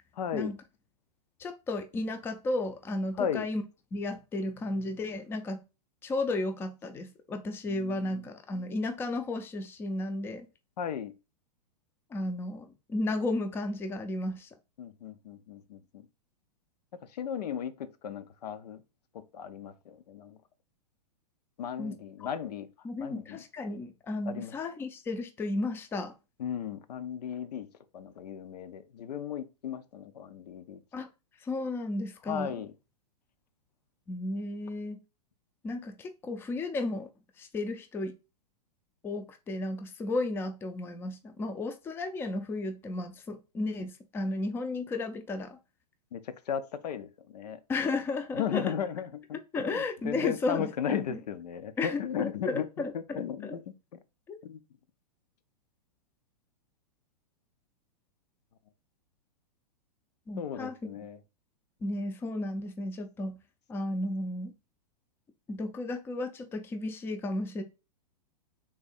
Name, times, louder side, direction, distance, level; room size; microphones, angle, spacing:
voice 1, 0.2-0.5 3.2-3.5 7.7-8.2 10.8-11.1 14.8-16.1 17.1-18.8 19.1-20.4 21.6-22.7 23.0-23.4 24.3-24.5 26.4-27.7 27.9-30.8 32.3-32.7 46.1-46.2 46.5-47.6 48.4-52.7 52.9-53.7 54.4-54.6 60.4-61.2, left 8 dB, 75° left, 0.5 m, -36 dB
voice 2, 1.4-3.6 3.9-5.6 6.0-10.5 12.1-14.5 21.8-22.3 22.8-26.1 30.9-31.1 31.4-32.6 34.1-35.0 35.6-37.1 37.4-38.1 39.0-45.6 47.7-48.7 49.5-51.2 51.8-53.6 54.3-54.4 60.3-60.8 61.8-63.4 63.7-64.5 65.5-67.6, left 2 dB, 10° left, 0.4 m, -34 dB
3.6 x 2.7 x 4.0 m
hypercardioid pair, 120°, 21 cm